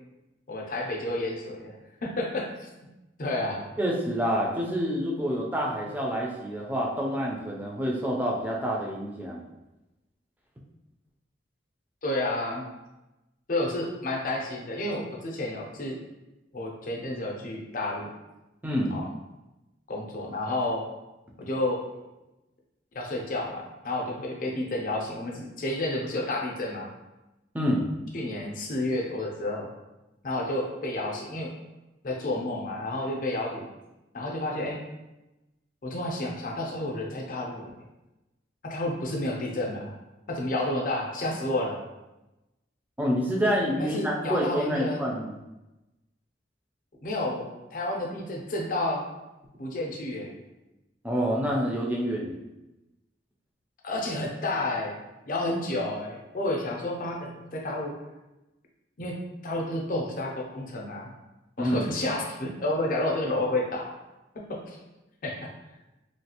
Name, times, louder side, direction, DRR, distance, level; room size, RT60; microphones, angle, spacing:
voice 1, 0.5-2.7 3.2-3.7 12.0-12.6 13.5-16.0 16.5-18.1 18.9-19.0 19.9-20.8 21.4-21.8 22.9-26.9 28.1-29.7 30.2-31.5 32.0-33.7 34.1-34.8 35.8-37.7 38.6-39.9 40.3-41.8 43.8-45.0 47.0-47.4 47.7-49.0 49.6-50.3 53.8-55.0 55.2-58.0 59.0-61.1 61.6-63.9 64.5-64.8 65.2-65.5, left 1 dB, 45° left, 0 dB, 0.5 m, -30 dB
voice 2, 3.8-9.4 18.6-19.0 27.5-27.9 43.0-45.3 51.0-52.4 61.6-61.9, equal, 10° right, -2 dB, 0.4 m, -27 dB
3.1 x 2.3 x 2.8 m, 1.0 s
head